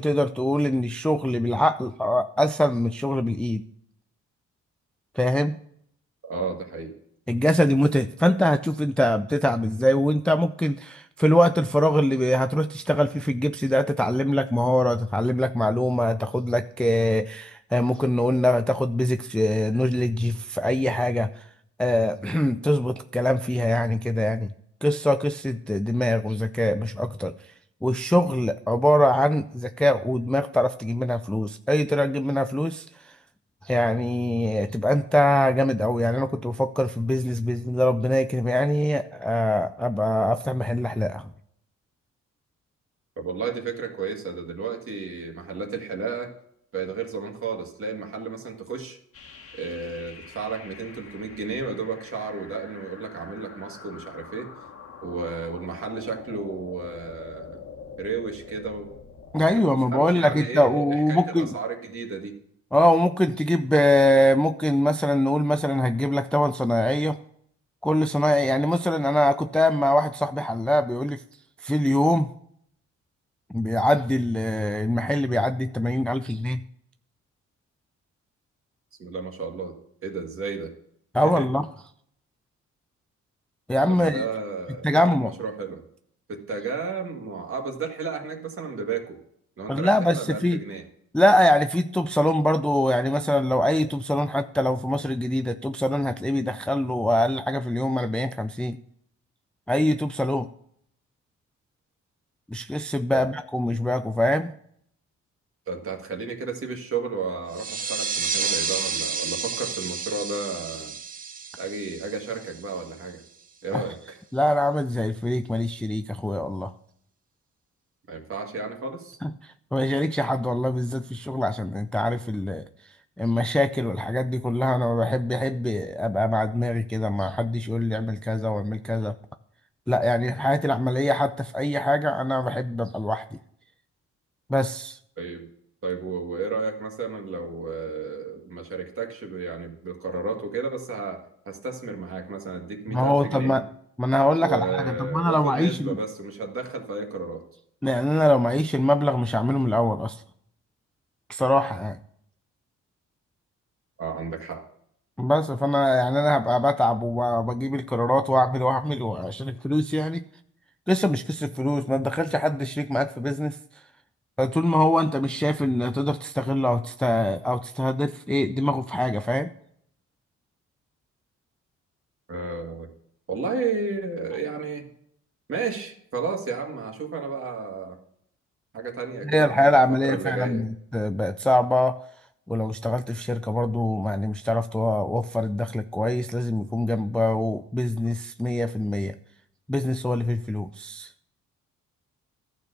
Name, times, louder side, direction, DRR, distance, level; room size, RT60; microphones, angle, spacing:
voice 1, 0.0-3.6 5.2-5.6 7.3-21.4 21.8-24.5 24.8-27.3 27.8-33.1 33.6-41.3 59.3-61.6 62.7-67.2 67.8-71.2 71.6-72.3 73.5-76.6 81.1-81.7 83.7-84.3 84.8-85.3 89.7-90.6 91.1-98.8 99.7-100.5 102.5-104.5 113.7-113.8 114.3-116.7 119.2-119.3 119.7-122.6 123.2-129.2 129.9-133.3 134.5-135.0 142.9-143.7 144.0-146.0 147.8-150.2 151.3-152.0 155.2-160.2 160.9-163.6 164.4-169.5 179.2-182.0 182.5-189.1 189.7-191.1, left 1 dB, 5° left, 8 dB, 0.3 m, -23 dB
voice 2, 6.2-6.9 43.2-46.3 46.7-49.0 49.5-54.5 55.0-57.7 58.0-58.9 59.5-62.4 79.0-79.7 80.0-80.7 81.2-81.4 83.9-85.8 86.3-89.2 89.6-90.8 103.1-103.2 105.7-110.9 111.6-113.2 113.6-114.2 118.1-119.2 135.2-135.5 135.8-141.2 141.4-143.6 144.4-147.4 154.0-154.6 172.3-172.9 173.3-174.9 175.5-178.0 178.7-180.6, right 4 dB, 45° right, 3 dB, 1.9 m, -32 dB
sound 1, 49.1-59.6, left 6 dB, 50° left, 1.4 m, -45 dB
sound 2, 107.5-112.9, right 6 dB, 30° right, 0.7 m, -30 dB
12.5 x 4.4 x 6.7 m, 0.69 s
cardioid pair, 90°, 30 cm